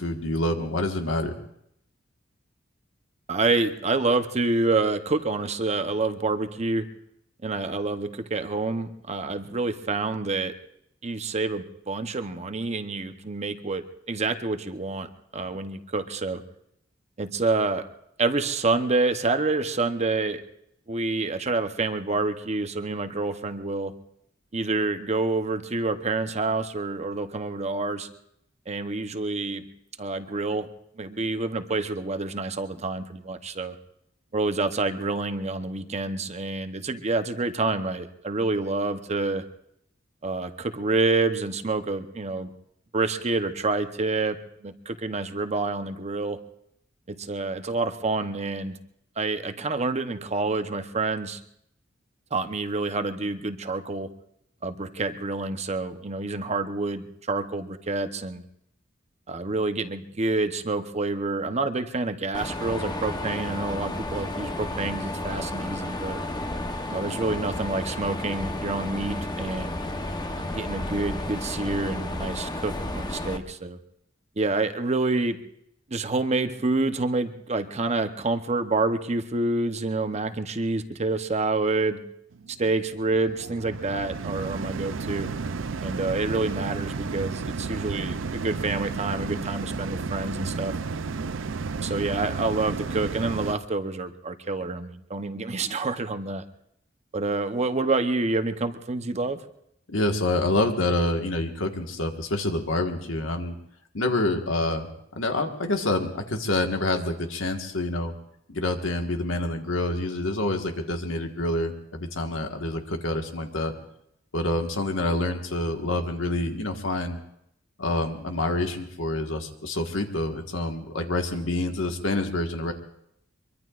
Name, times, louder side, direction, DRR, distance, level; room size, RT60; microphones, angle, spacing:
voice 1, 0.0-1.3 99.9-103.5 103.9-104.9 105.1-108.1 108.5-113.7 114.3-117.2 117.8-122.7, left 2 dB, 85° left, 4 dB, 1.7 m, -27 dB
voice 2, 3.3-6.9 7.4-10.5 11.0-16.4 17.2-17.8 18.2-20.4 20.9-23.9 24.5-28.1 28.7-29.7 30.0-30.7 31.0-33.8 34.3-39.4 40.2-42.5 42.9-46.4 47.1-48.8 49.2-51.4 52.3-54.1 54.6-58.4 59.3-66.2 66.9-69.7 70.4-73.8 74.4-75.4 75.9-82.0 82.6-85.3 85.8-90.7 91.8-96.4 97.1-99.4, right 3 dB, 35° right, 8 dB, 0.9 m, -27 dB
Mechanisms, 62.3-73.4, left 1 dB, 20° left, 1.0 m, -32 dB
sound 1, 82.3-93.6, right 4 dB, 75° right, 0.5 m, -32 dB
23.5 x 23.5 x 2.5 m, 0.74 s
head